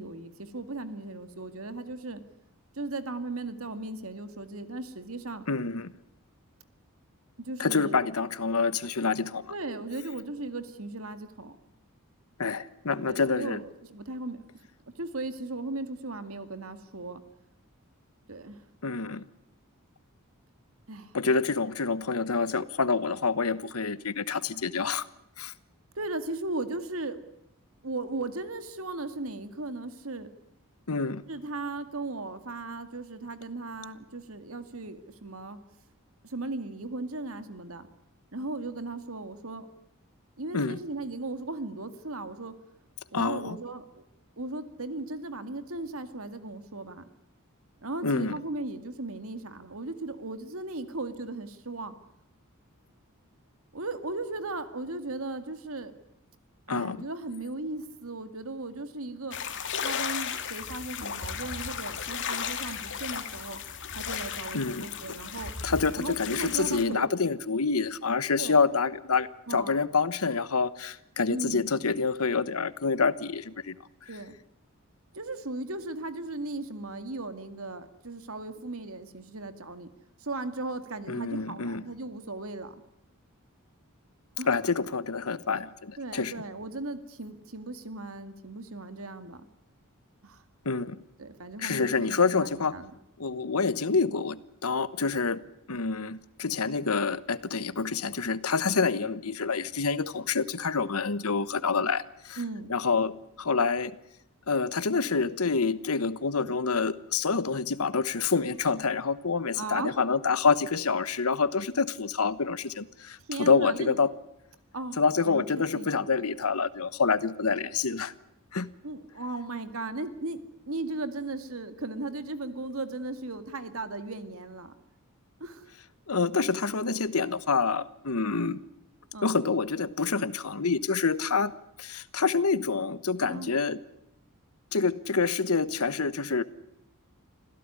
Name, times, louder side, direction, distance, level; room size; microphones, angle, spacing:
voice 1, 0.0-2.2 2.7-5.5 7.4-8.0 9.5-11.6 13.1-14.4 15.0-17.2 18.3-18.6 20.9-21.1 26.0-27.2 27.8-30.3 31.3-35.6 36.2-37.9 38.3-39.7 40.4-42.5 43.1-44.0 44.4-47.1 47.8-52.0 53.7-55.9 56.7-59.4 59.8-63.6 63.9-65.5 65.9-67.1 68.4-68.6 69.5-69.8 71.3-71.7 74.1-74.3 75.1-79.9 80.2-82.7 84.4-84.5 86.0-89.5 90.2-90.4 91.2-92.9 102.4-102.7 109.6-110.0 113.2-114.0 114.7-115.0 115.2-115.5 115.7-115.9 118.8-120.4 120.7-124.7 125.4-125.7 129.1-129.4 133.2-133.5, right 2 dB, 70° right, 2.2 m, -37 dB
voice 2, 5.5-5.9 7.6-9.5 12.4-13.6 18.8-19.2 21.1-25.1 25.4-25.5 30.9-31.2 40.5-40.8 43.1-43.6 48.0-48.4 56.7-57.0 64.5-65.2 65.6-73.7 81.1-81.8 84.5-86.3 90.6-91.0 91.6-92.7 93.2-95.4 95.7-102.4 102.7-103.9 104.5-114.1 115.0-118.1 118.5-118.7 126.1-128.6 129.2-131.5 131.8-133.8 134.7-136.4, left 4 dB, 85° left, 1.2 m, -27 dB
sound 1, 59.3-66.8, left 7 dB, 60° left, 2.5 m, -35 dB
26.0 x 16.0 x 9.9 m
head